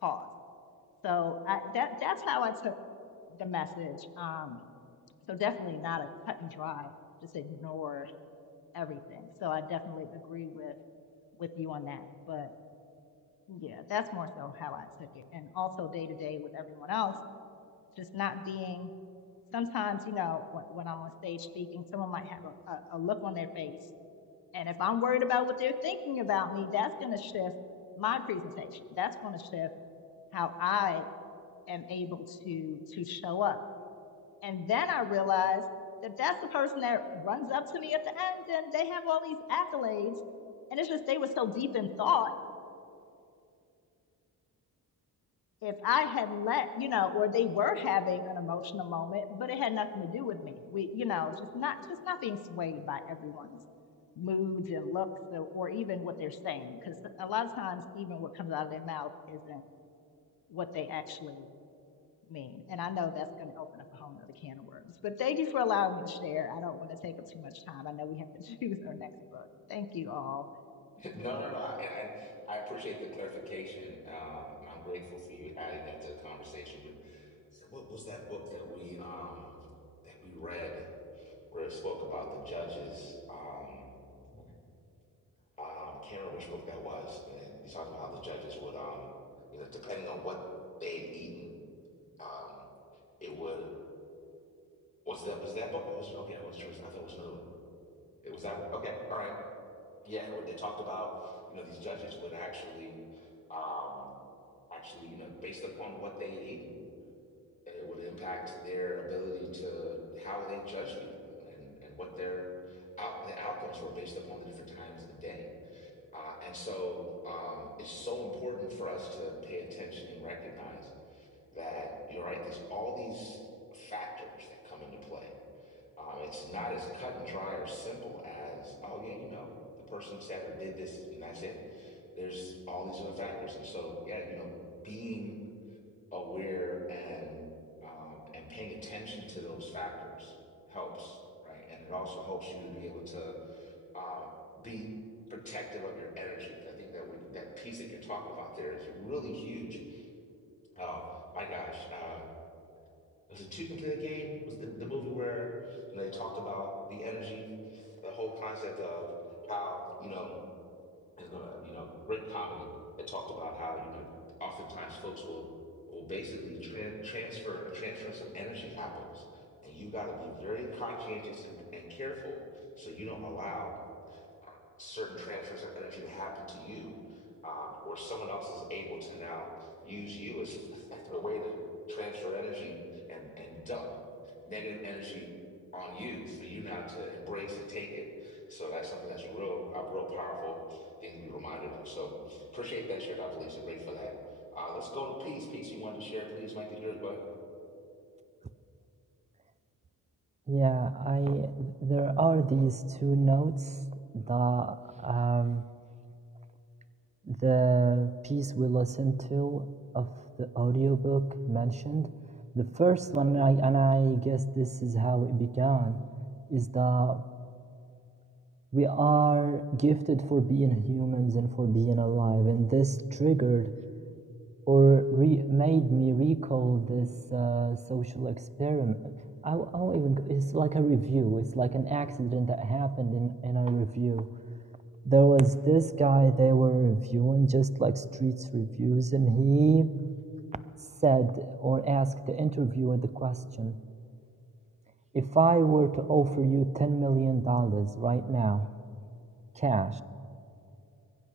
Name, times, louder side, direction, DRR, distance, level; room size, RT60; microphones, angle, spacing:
voice 1, 1.0-2.7 3.4-4.6 5.3-6.9 7.3-8.1 8.7-10.7 11.4-12.5 13.5-17.1 18.0-18.9 19.5-23.8 24.5-27.5 28.0-29.7 30.3-31.1 31.7-33.6 34.4-35.6 36.0-40.1 40.7-42.3 45.6-51.8 52.0-53.6 54.2-59.6 60.5-61.5 62.3-70.4, left 8 dB, 75° left, 11 dB, 0.9 m, -34 dB
voice 2, 71.0-79.6 80.0-80.9 81.1-83.9 84.3-84.5 85.6-89.1 89.5-90.4 90.8-91.5 92.2-92.5 93.2-93.7 95.1-97.4 98.2-99.4 100.0-104.1 104.7-106.8 107.7-123.4 123.7-125.3 125.6-129.5 129.9-134.5 134.8-135.4 135.7-135.8 136.1-137.5 137.8-140.4 140.7-144.3 144.6-144.9 145.3-150.1 150.7-152.3 153.3-159.1 159.5-160.4 161.2-162.7 163.0-164.1 164.4-165.5 165.9-173.8 174.1-181.6 181.9-184.0 184.2-185.3 185.7-197.2, left 1 dB, 20° left, -2 dB, 4.5 m, -41 dB
voice 3, 200.5-203.7 204.1-204.8 205.0-205.6 207.3-209.7 209.9-210.1 210.4-212.1 212.6-216.0 216.5-217.2 218.7-223.7 224.7-229.0 229.4-234.3 235.0-239.9 241.0-243.8 245.1-248.7 249.6-250.0, right 4 dB, 20° right, 15 dB, 0.4 m, -26 dB
22.5 x 15.5 x 3.3 m, 2.7 s
cardioid pair, 100°, 37 cm